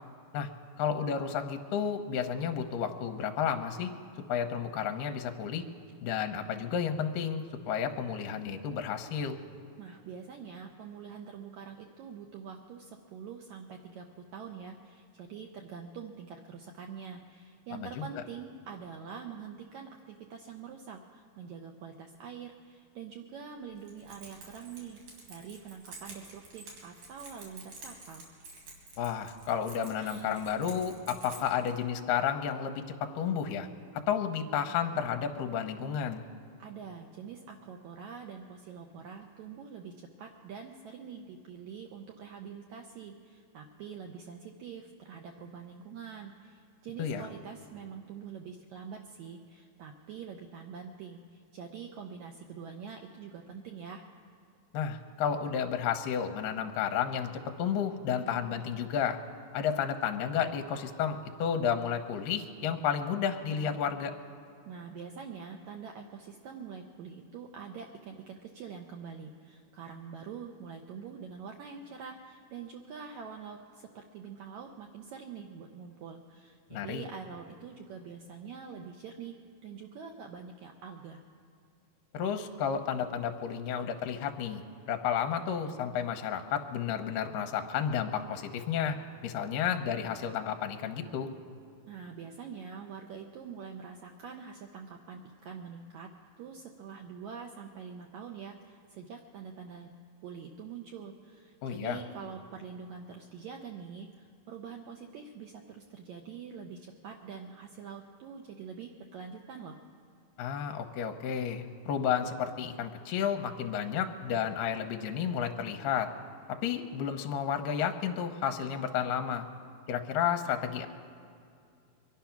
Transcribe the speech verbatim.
Nah, kalau udah rusak gitu, biasanya butuh waktu berapa lama sih supaya terumbu karangnya bisa pulih? Dan apa juga yang penting supaya pemulihannya itu berhasil? Nah, biasanya pemulihan terumbu karang itu butuh waktu sepuluh sampai tiga puluh tahun ya. Jadi tergantung tingkat kerusakannya. Yang Lama juga. terpenting adalah menghentikan aktivitas yang merusak, menjaga kualitas air, dan juga melindungi area kerang nih dari penangkapan destruktif atau lalu lintas kapal. Wah, kalau udah menanam karang baru, apakah ada jenis karang yang lebih cepat tumbuh ya? Atau lebih tahan terhadap perubahan lingkungan? Ada jenis Acropora dan Posilopora tumbuh lebih cepat dan sering nih dipilih untuk rehabilitasi, tapi lebih sensitif terhadap perubahan lingkungan. Itu Jenis ya? kualitas memang tumbuh lebih lambat sih, tapi lebih tahan banting. Jadi kombinasi keduanya itu juga penting ya. Nah, kalau udah berhasil menanam karang yang cepat tumbuh dan tahan banting juga, ada tanda-tanda nggak di ekosistem itu udah mulai pulih yang paling mudah dilihat warga? Nah, biasanya tanda ekosistem mulai pulih itu ada ikan-ikan kecil yang kembali. Karang baru mulai tumbuh dengan warna yang cerah dan juga hewan laut seperti bintang laut makin sering nih buat ngumpul. Jadi Menarik. air laut itu juga biasanya lebih jernih dan juga nggak banyak yang alga. Terus kalau tanda-tanda pulihnya udah terlihat nih, berapa lama tuh sampai masyarakat benar-benar merasakan dampak positifnya? Misalnya dari hasil tangkapan ikan gitu. Nah, biasanya warga itu mulai merasakan hasil tangkapan ikan meningkat tuh setelah dua sampai lima tahun ya, sejak tanda-tanda pulih itu muncul. Oh Jadi, iya, kalau perlindungan terus dijaga nih, perubahan positif bisa terus terjadi lebih cepat dan hasil laut tuh jadi lebih berkelanjutan loh. ah oke oke. Perubahan seperti ikan kecil makin banyak dan air lebih jernih mulai terlihat. Tapi belum semua warga yakin tuh hasilnya bertahan lama. Kira-kira strategi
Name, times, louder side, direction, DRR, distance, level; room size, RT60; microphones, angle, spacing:
voice 1, 0.8-3.9 4.3-5.6 6.0-9.4 17.7-18.2 29.0-33.7 34.1-36.2 47.0-47.2 54.7-59.2 59.5-64.1 76.7-77.0 82.1-89.0 89.2-91.3 101.6-102.0 110.4-116.1 116.5-119.5 119.9-120.9, left 8 dB, 75° left, 5 dB, 2.3 m, -32 dB
voice 2, 9.8-25.0 25.3-28.2 36.6-39.9 40.2-54.0 64.6-79.4 79.6-81.2 91.9-96.1 96.4-99.9 100.2-109.8, right 6 dB, 85° right, 2 dB, 1.6 m, -45 dB
Keys jangling, 23.8-31.7, right 3 dB, 70° right, 4.2 m, -50 dB
23.5 x 10.5 x 5.8 m, 2.4 s
omnidirectional pair, 4.2 m